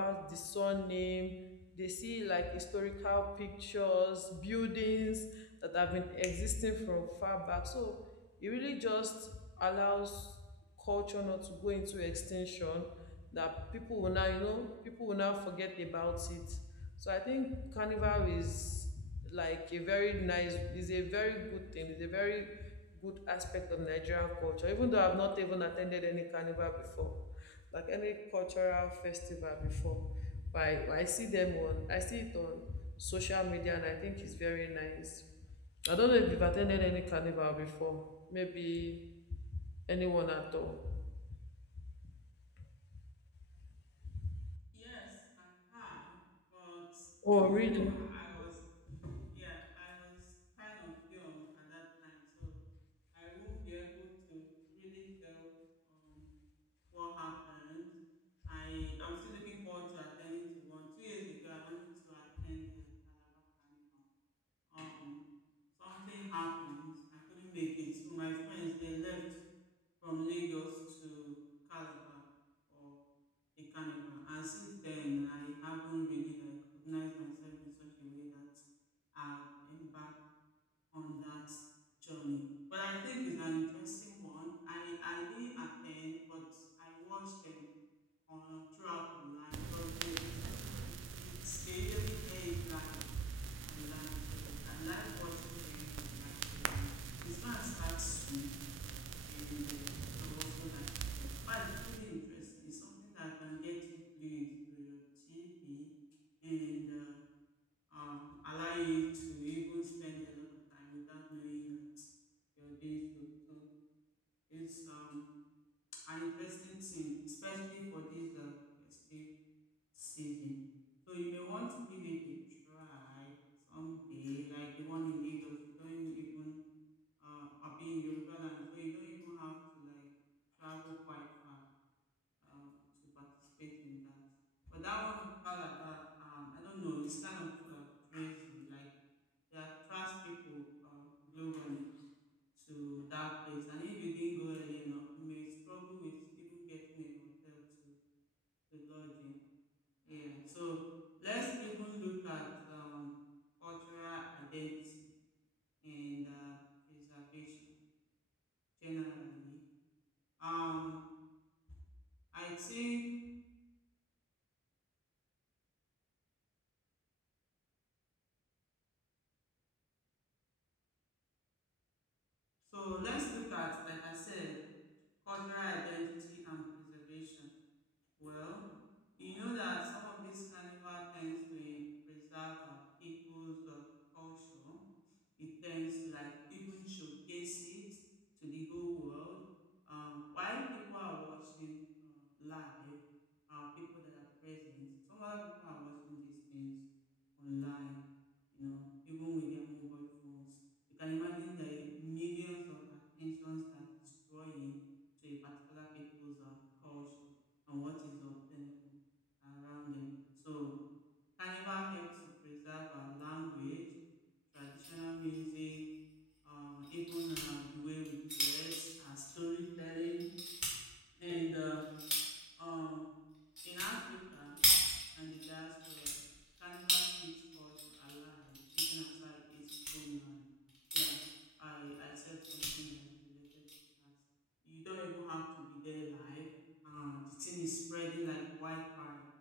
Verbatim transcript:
the surname, they see like historical pictures, buildings that have been existing from far back. So it really just allows culture not to go into extinction, that people will now, you know, people will now forget about it. So I think carnival is like a very nice, is a very good thing, it's a very good aspect of Nigerian culture, even though I've not even attended any carnival before, like any cultural festival before. But I, I see them on, I see it on social media, and I think it's very nice. I don't know if you've attended any carnival before, maybe anyone at all. Yes, I have, but Oh, you know, really? I was, yeah, I was kind of young at that time, so I won't be able to really tell um, what happened. I I'm still looking forward to attending to one. Two years ago, I wanted to attend the Calabar Carnival. Um, Something happened. I couldn't make it. So my friends they left from Lagos to Casbah for a carnival. And since then, I haven't really like organized myself in such a way that I'll embark on that journey. But I think it's an interesting one. I I didn't attend, but I watched them on throughout online because they it's they usually air it live online. So I like watching them like um, it's gonna start soon and uh, so also like but it's really interesting. It's something that can get you glued to your T V and uh, um, allow you to even spend a lot of time without knowing that you're doing so. So it's um, an interesting thing, especially for this uh, festive season. So you may want to give it a try someday, like the one in Lagos. You don't even uh, are being Yoruba land, so you don't even have to like travel quite far um, to participate in that. But that one of Calabar, um, I don't know, it's kind of uh, crazy. Like they attract people uh, globally to that place, and if you didn't go early enough, you may struggle with even getting a hotel to to lodge in. Yeah, so let's even look at um, cultural identity and uh, preservation generally. Um, I think so. Let's look at, like I said, cultural identity and preservation. Well, you know that some of these carnival tends to i- preserve uh, people's uh, culture. It tends to like even showcase it to the whole world. Um, while people are watching uh, live, uh, people that are present, some other people are watching these things online, you know, even with their mobile phones. You can imagine the millions of attentions that is drawing to a particular people's uh, culture and what is obtainable around them. So Carnival helps to preserve our language, traditional music, uh, even uh, the way we dress, our storytelling, and uh, um, in Africa and the diaspora, Carnival keeps culture alive even outside its homeland. Yeah, I, I said something that is related to that. You don't even have to be there live. Uh, the thing is spreading like wildfire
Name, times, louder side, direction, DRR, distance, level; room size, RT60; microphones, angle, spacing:
voice 1, 0.0-1.3 1.8-5.2 5.6-7.9 8.4-9.1 9.6-10.3 10.8-12.9 13.3-14.7 15.0-16.6 17.0-17.5 17.7-18.8 19.2-22.4 23.0-27.1 27.4-30.0 30.5-32.6 33.0-35.0 35.8-38.0 38.3-39.0 39.9-40.8 47.2-47.9 59.0-59.1, left 3 dB, 50° left, 8 dB, 0.6 m, -35 dB
voice 2, 44.7-45.1 45.4-46.2 46.5-48.6 48.9-50.1 50.6-52.6 53.1-55.5 55.9-56.3 56.9-57.9 58.5-63.3 63.6-63.8 64.7-65.2 65.8-69.2 70.0-71.4 71.7-72.2 72.7-73.0 73.6-78.5 79.1-80.1 80.9-81.6 82.0-82.4 82.7-87.7 88.3-93.0 93.7-98.5 99.3-99.9 100.2-100.9 101.1-105.0 105.3-105.9 106.4-107.2 107.9-112.0 112.6-113.7 114.5-115.2 116.1-119.3 120.0-120.5 121.1-122.3 122.6-123.3 123.7-126.6 127.2-130.0 130.6-131.6 132.4-132.8 133.2-133.3 133.6-134.2 134.7-138.8 139.5-141.9 142.7-147.9 148.7-149.4 150.0-150.8 151.2-153.1 153.6-154.9 155.8-156.6 156.9-157.7 158.8-159.6 160.4-161.0 162.3-163.0 172.7-174.6 175.3-177.5 178.2-178.7 179.2-181.8 182.1-184.8 185.4-187.8 188.4-189.4 189.9-193.0 193.5-193.7 193.9-196.7 197.4-198.0 198.5-200.4 201.0-203.8 204.3-204.7 205.2-206.6 206.8-207.0 207.7-208.9 209.4-210.1 210.4-210.7 211.4-212.0 212.4-213.8 214.5-215.8 216.4-220.3 221.2-221.8 222.6-223.1 223.6-224.6 225.1-226.2 226.6-229.6 229.9-230.4 230.9-231.2 231.6-233.6 234.0-234.1 234.6-236.5 236.8-239.2, equal, 80° left, -3 dB, 2.3 m, -46 dB
sound 1, 89.5-102.0, right 5 dB, 60° right, 0.4 m, -44 dB
sound 2, 214.5-215.0 215.3-215.4 215.7-215.8 216.8-217.4 218.0-219.8 220.2-220.7 221.4-222.4 223.6-223.9 224.2-225.5 225.8-227.1 227.5-228.1 228.4-229.0 229.5-230.0 230.7-231.4 231.9-232.0 232.2-232.7 233.4-233.8, equal, 5° right, 1.9 m, -36 dB
10.5 x 4.1 x 4.6 m, 1.1 s
head